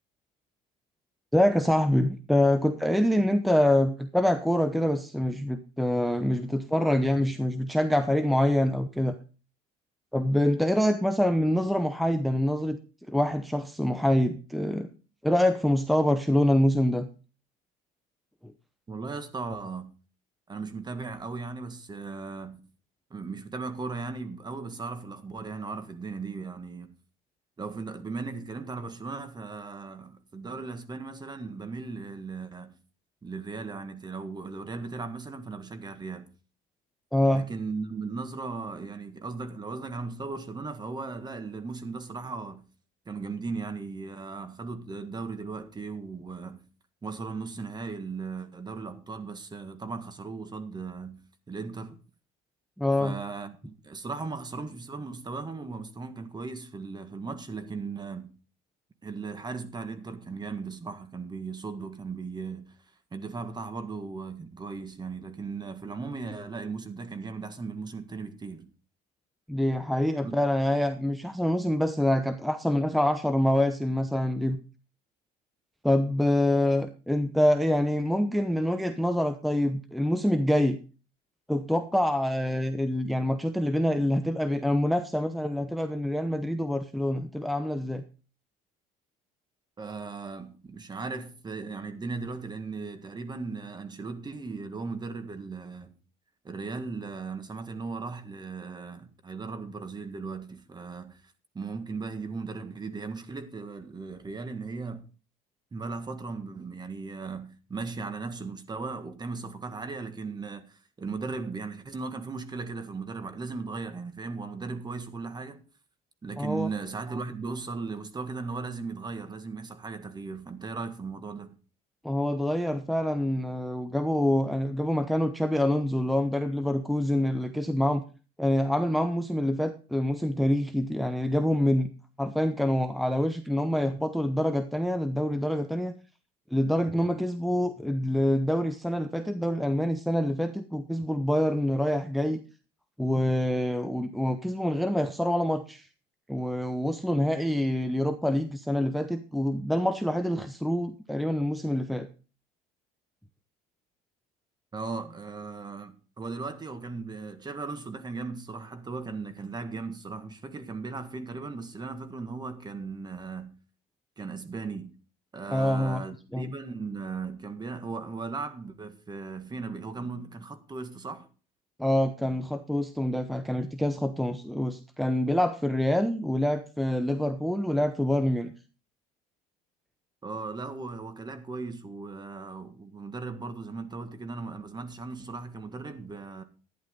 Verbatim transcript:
ازيك يا صاحبي؟ انت كنت قايل لي ان انت بتتابع كورة كده، بس مش بت مش بتتفرج، يعني مش مش بتشجع فريق معين او كده. طب انت ايه رأيك مثلا من نظرة محايدة، من نظرة واحد شخص محايد؟ ايه رأيك في مستوى برشلونة الموسم ده؟ والله يا اسطى، انا مش متابع قوي يعني، بس آه، مش متابع كوره يعني قوي، بس اعرف الاخبار يعني، واعرف الدنيا دي يعني. لو في بما انك اتكلمت على برشلونه، ف في الدوري الاسباني مثلا بميل لل- للريال يعني. لو لو الريال بتلعب مثلا فانا بشجع الريال. اه. لكن من نظره يعني، قصدك لو قصدك على مستوى برشلونه، فهو لا، الموسم ده الصراحه كانوا جامدين يعني. آه، خدوا الدوري دلوقتي ووصلوا النص نهائي دوري الابطال، بس آه، طبعا خسروه قصاد آه، الانتر. اه. فالصراحه هم خسروه مش بسبب مستواهم، هم مستواهم كان كويس في ال- في الماتش، لكن آه، الحارس بتاع الانتر كان جامد الصراحه، كان بيصد وكان بي الدفاع بتاعها برضه كان كويس يعني. لكن في العموم هي- لا، الموسم ده كان جامد، احسن من الموسم التاني بكتير. دي حقيقة فعلا، هي مش احسن موسم، بس ده كانت احسن من اخر عشر مواسم مثلا ليهم. طب آه، انت يعني ممكن من وجهة نظرك، طيب الموسم الجاي تتوقع آه، ال- يعني الماتشات اللي بينها، اللي هتبقى بين المنافسة مثلا، اللي هتبقى بين ريال مدريد وبرشلونة، هتبقى عاملة ازاي؟ آه، مش عارف يعني الدنيا دلوقتي، لان تقريبا انشيلوتي اللي هو مدرب ال- الريال، آه، انا سمعت ان هو راح ل... هيدرب البرازيل دلوقتي، فممكن بقى يجيبوا مدرب جديد. هي مشكلة الريال ان هي بقى لها فترة م- يعني آه، ماشية على نفس المستوى وبتعمل صفقات عالية، لكن آه، المدرب يعني تحس ان هو كان في مشكلة كده في المدرب، لازم يتغير يعني، فاهم؟ هو مدرب كويس وكل حاجة، هو لكن ساعات الواحد بيوصل لمستوى كده ان هو لازم يتغير، لازم يحصل حاجه تغيير. فانت ايه رايك في الموضوع ده؟ هو اتغير فعلا، آه، وجابوا آه، جابوا مكانه تشابي ألونزو اللي هو مدرب ليفركوزن اللي كسب معاهم، يعني عامل معاهم الموسم اللي فات موسم تاريخي، يعني جابهم من حرفيا كانوا على وشك ان هم يهبطوا للدرجة التانية، للدوري درجة تانية، لدرجة ان هم كسبوا الدوري السنة اللي فاتت، الدوري الألماني السنة اللي فاتت، وكسبوا البايرن رايح جاي، و... و- وكسبوا من غير ما يخسروا ولا ماتش، و- ووصلوا نهائي اليوروبا ليج السنة اللي فاتت، وده الماتش الوحيد اللي خسروه تقريبا الموسم اللي فات. اه آه، هو دلوقتي هو كان ب- تشافي الونسو ده كان جامد الصراحه، حتى هو كان كان لاعب جامد الصراحه. مش فاكر كان بيلعب فين تقريبا، بس اللي انا فاكره ان هو كان آه، كان اسباني. اه، هو آه اسباني. تقريبا. آه كان بيلعب، هو هو لعب في فين، هو كان كان خط وسط صح؟ اه، كان خط وسط مدافع، كان ارتكاز خط وسط وسط. كان بيلعب في الريال، ولعب في ليفربول، ولعب في بايرن ميونخ. اه لا، هو هو كلاعب كويس و- ومدرب برضه زي ما انت قلت كده. انا ما ما سمعتش عنه الصراحه كمدرب.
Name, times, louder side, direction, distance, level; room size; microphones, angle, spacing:
voice 1, 1.3-9.2 10.1-12.8 13.1-14.9 15.2-17.1 37.1-37.5 52.8-53.2 69.5-74.6 75.8-80.8 81.5-88.0 116.4-116.7 122.0-128.0 128.4-131.9 132.2-136.0 136.5-142.4 143.0-145.9 146.3-152.1 165.5-166.0 166.3-166.5 171.8-178.5, left 1 dB, ahead, 0.8 m, -26 dB
voice 2, 18.9-19.9 20.5-22.6 23.1-26.9 27.6-32.7 33.2-36.3 37.3-42.6 43.0-46.7 47.0-51.2 51.5-52.0 53.0-58.3 59.0-62.7 63.1-68.7 70.2-70.4 89.8-96.0 96.4-105.1 105.7-115.6 116.2-121.6 154.7-163.6 164.2-164.9 165.3-171.3 180.2-186.4, right 4 dB, 25° right, 1.6 m, -37 dB
12.0 x 10.5 x 3.8 m
cardioid pair, 105°, 18 cm